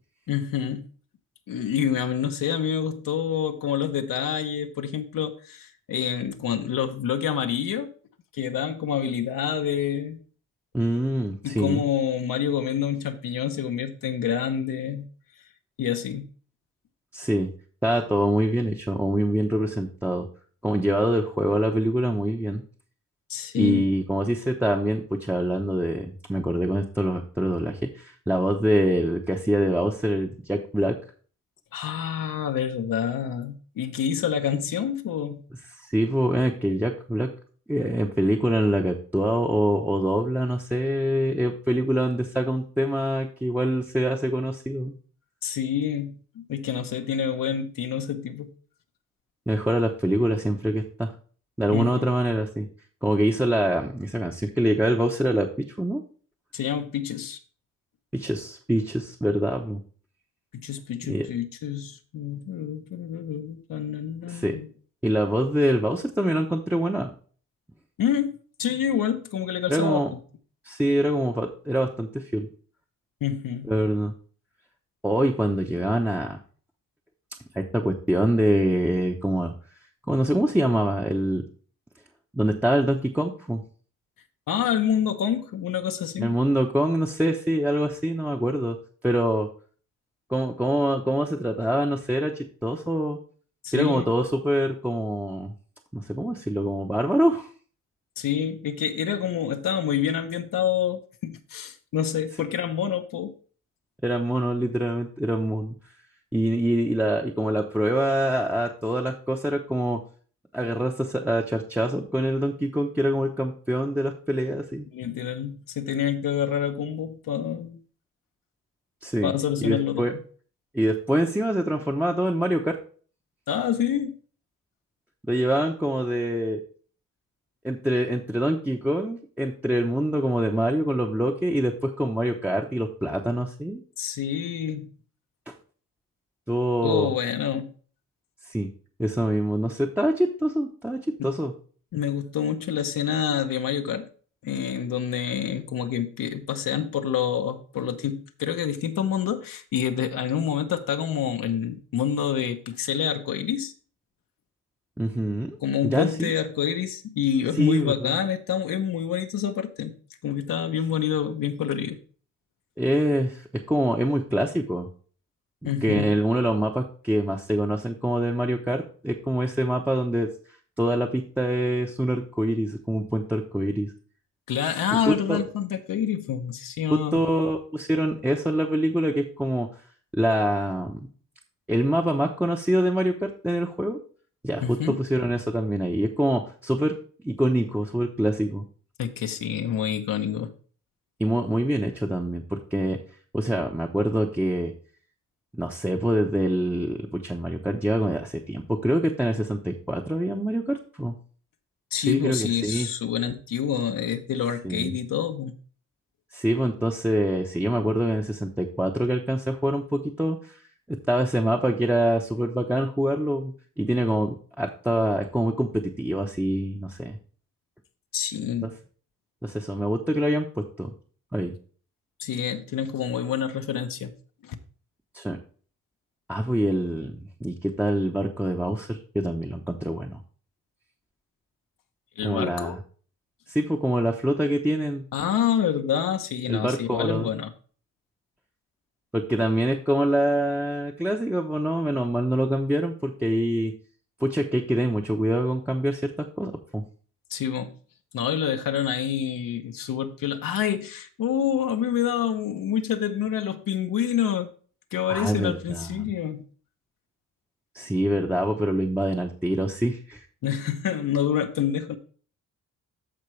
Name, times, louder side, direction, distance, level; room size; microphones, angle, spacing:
voice 1, 0.3-0.9 1.5-7.9 8.3-10.2 11.4-15.1 15.8-16.3 23.3-23.8 31.7-35.4 45.4-48.5 51.7-52.1 56.5-57.4 60.5-64.7 68.0-70.0 73.2-73.7 84.5-86.4 93.6-94.1 98.2-103.3 114.9-117.8 119.2-120.2 123.5-124.2 134.0-134.9 136.8-137.7 141.2-141.3 141.9-144.1 144.4-153.7 155.6-160.0 160.2-162.0 165.6-166.1 174.5-177.2 184.6-185.0 189.0-190.5 201.9-205.5 218.1-218.7 222.2-224.1 224.4-224.6 232.2-232.8 235.1-237.5 247.3-247.7 248.1-254.5 254.9-256.5 260.4-262.0, left 9 dB, 80° left, 1.0 m, -27 dB
voice 2, 10.7-11.8 17.1-17.5 17.8-20.3 20.6-22.6 23.5-31.0 35.8-37.3 37.7-44.9 49.5-51.1 51.6-52.7 53.0-56.0 58.1-59.8 61.0-61.3 64.3-64.5 65.0-67.1 69.7-70.1 70.6-72.5 73.7-74.1 75.0-76.4 77.5-79.5 80.1-81.4 82.3-83.6 86.2-88.8 89.0-89.5 90.3-93.2 93.7-95.5 95.9-97.5 104.0-105.7 106.3-110.0 110.5-114.9 119.0-119.3 119.6-120.1 120.7-122.8 125.2-126.6 127.6-133.8 135.5-135.6 136.5-137.1 138.5-138.7 139.0-141.5 155.0-155.6 155.8-156.3 157.6-158.1 162.8-164.9 165.6-170.3 170.8-173.9 175.3-175.4 176.9-179.7 180.1-181.0 181.7-184.0 184.4-186.9 187.2-188.6 191.2-193.0 193.3-194.7 195.5-201.1 202.0-202.9 204.6-204.9 206.3-210.6 210.9-217.2 218.6-218.7 219.4-220.9 221.3-221.5 225.1-225.4 226.3-230.2 232.2-232.8 233.5-235.0 236.5-237.3 239.1-243.7 244.2-246.8 255.1-256.1 257.7-260.2, right 1 dB, 5° right, 0.8 m, -25 dB
14.0 x 4.6 x 3.2 m
cardioid pair, 105°, 34 cm